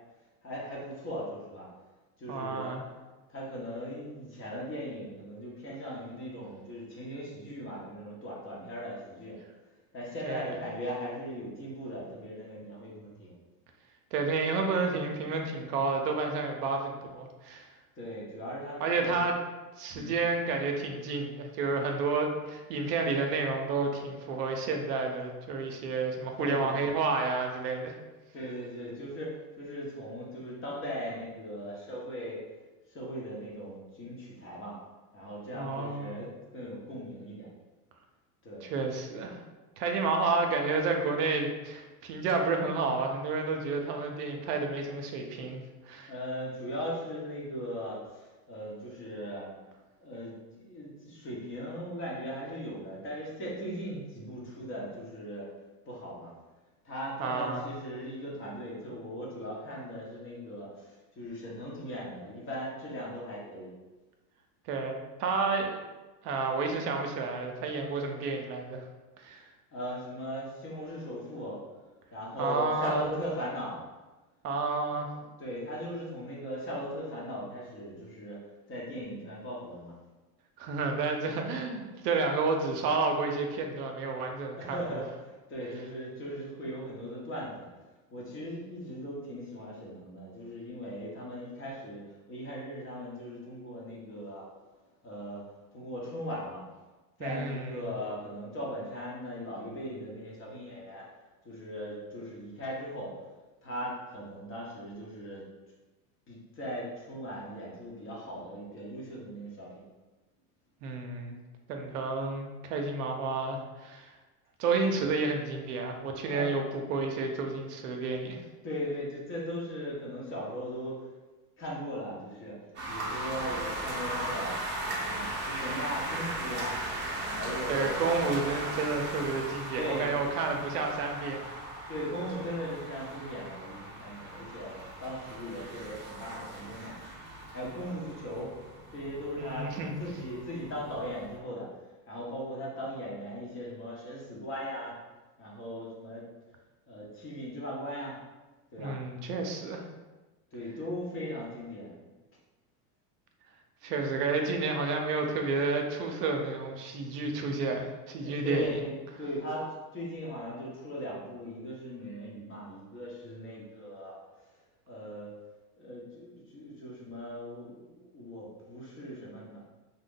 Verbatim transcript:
还还不错，说实话，就是啊，它可能以前的电影可能就偏向于那种就是情景喜剧嘛，就那种短短片儿的喜剧，但现在感觉还是有进步的，特别是那个《扬威不能停》。对对，《银河不能停》评分挺高的，豆瓣上有八分多，对，主要是它而且它时间感觉挺近的，就是很多影片里的内容都挺符合现在的，就是一些什么互联网黑化呀之类的。对对对，就是就是从就是当代那个社会社会的那种军取材嘛，然后这样确哦，实更有共鸣一点。对，确实，开心麻花感觉在国内评价不是很好啊，很多人都觉得他们的电影拍的没什么水平。呃，主要是那个呃，就是呃水平我感觉还是有的，但是现最近几部出的就是不好嘛。他他们其啊，实一个团队，就我我主要看的是那个就是沈腾主演的，一般质量都还可以。对，他啊，我一时想不起来他演过什么电影来着。呃，什么《西红柿首富》，然后《夏洛啊特烦恼》。啊，对，他就是从那个《夏洛特烦恼》开始，就是在电影圈爆火的嘛。但是这这两个我只刷到过一些片段，没有完整的看过。对，就是就是会有很多的段子。我其实一直都挺喜欢沈腾的，就是因为他们一开始，我一开始认识他们就是通过那个，呃，通过春晚嘛，在那嗯，个可能赵本山那老一辈的那些小品演员，就是就是离开之后，他可能当时就是比在春晚演出比较好的、比较优秀的那种小品。嗯，沈腾、开心麻花，周星驰的也很经典啊。我去年有补过一些周星驰的电影。对对，这这都是可能小时候都看过了，就是比如说我看过那个嗯食神呀、功夫呀，还对，有功夫真真的特别的经典，我感觉我对看了不下三遍。对功夫真的是非常经典的一部片子，而且当时也是很大的成功嘛。还有功夫足球，这些都是他自己自己当导演之后的，然后包括他当演员一些什么审死官呀，然后什么呃七品芝麻官呀，对吧？嗯，确实对，都非常经典。确实，感觉今年好像没有特别出色的那种喜剧出现，喜剧电影。对对，他最近好像就出了两部，一个是美人鱼嘛，一个是那个呃呃就就就什么我不是什么什么，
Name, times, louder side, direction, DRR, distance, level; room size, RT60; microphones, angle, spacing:
voice 1, 0.4-1.7 2.2-2.7 3.3-9.4 9.9-13.4 18.0-19.3 19.9-20.2 26.4-26.7 28.3-32.4 32.9-34.7 35.1-37.5 38.4-38.7 46.1-49.5 50.0-55.5 55.9-56.3 56.8-63.7 69.7-71.6 72.1-73.8 75.4-78.4 78.7-79.9 84.5-87.7 88.1-94.4 95.0-95.4 95.7-96.6 97.2-101.0 101.4-103.1 103.6-105.4 106.3-109.8 116.3-116.6 118.6-121.0 121.6-124.5 125.0-126.8 127.3-128.1 129.7-130.1 131.9-136.9 137.5-138.5 138.9-139.7 140.0-141.7 142.1-145.0 145.4-146.3 146.9-148.2 148.7-149.0 150.5-152.1 158.2-164.2 164.9-165.3 165.8-169.6, equal, 25° left, -4 dB, 0.9 m, -38 dB
voice 2, 2.3-2.8 10.2-10.6 14.1-17.7 18.8-19.3 19.8-27.9 35.5-36.1 38.6-39.4 39.8-46.1 57.2-57.6 64.7-65.8 66.2-68.8 69.2-69.4 72.4-73.1 74.4-75.1 80.6-85.0 97.2-97.8 110.8-111.4 111.7-114.1 114.6-118.4 127.7-131.4 139.4-139.9 148.8-149.8 153.8-158.7, right 4 dB, 80° right, 3 dB, 0.6 m, -30 dB
sound 1, 122.7-141.4, right 1 dB, 25° right, 0.7 m, -38 dB
2.6 x 2.2 x 3.6 m, 1.2 s
supercardioid pair, 115°, 47 cm